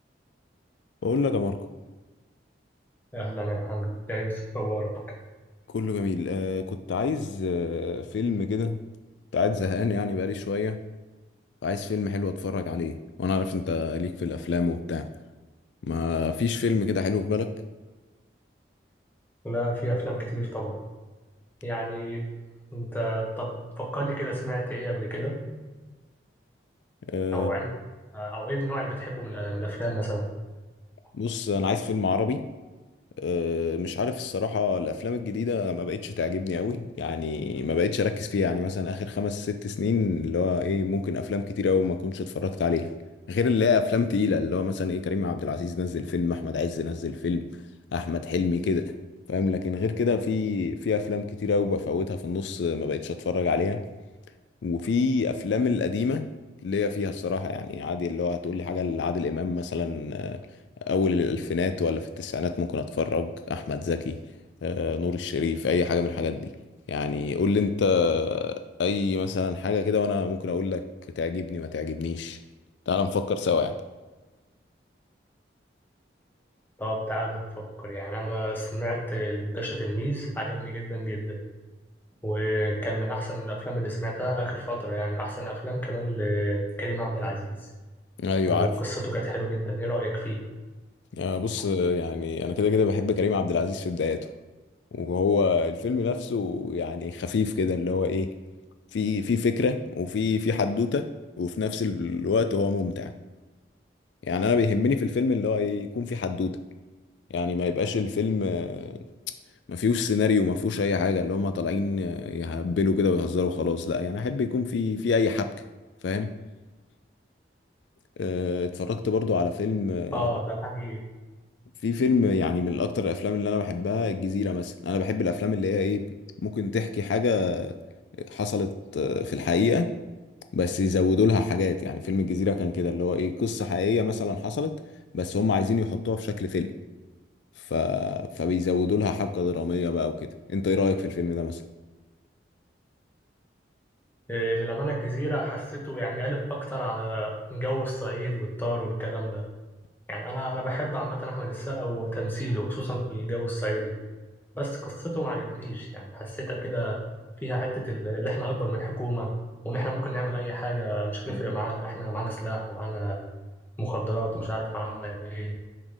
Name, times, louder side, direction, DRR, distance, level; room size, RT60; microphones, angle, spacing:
voice 1, 1.0-1.6 5.7-8.8 9.3-10.8 11.6-15.1 15.8-17.5 27.1-27.5 31.1-32.4 33.2-42.9 43.3-47.5 47.9-48.9 49.3-53.8 54.6-56.3 56.6-60.4 60.8-64.2 64.6-66.5 66.9-70.8 71.2-72.4 72.9-73.7 88.2-88.7 91.1-94.3 94.9-98.3 98.9-101.1 101.4-103.1 104.2-106.6 107.3-109.0 109.7-115.5 116.0-116.3 118.2-120.3 121.8-126.0 126.4-127.7 128.2-129.9 130.5-134.8 135.1-136.7 137.6-141.6, left 4 dB, 75° left, 9 dB, 0.4 m, -26 dB
voice 2, 3.1-4.9 19.4-20.8 21.6-22.2 22.7-25.4 27.3-27.7 28.1-30.3 76.8-81.4 82.2-87.7 88.5-90.4 120.1-121.0 144.3-149.4 150.1-153.9 154.5-157.0 157.4-159.3 159.6-163.2 163.8-165.5, right 1 dB, 10° left, -3 dB, 1.4 m, -30 dB
7.3 x 5.0 x 3.9 m, 1.2 s
head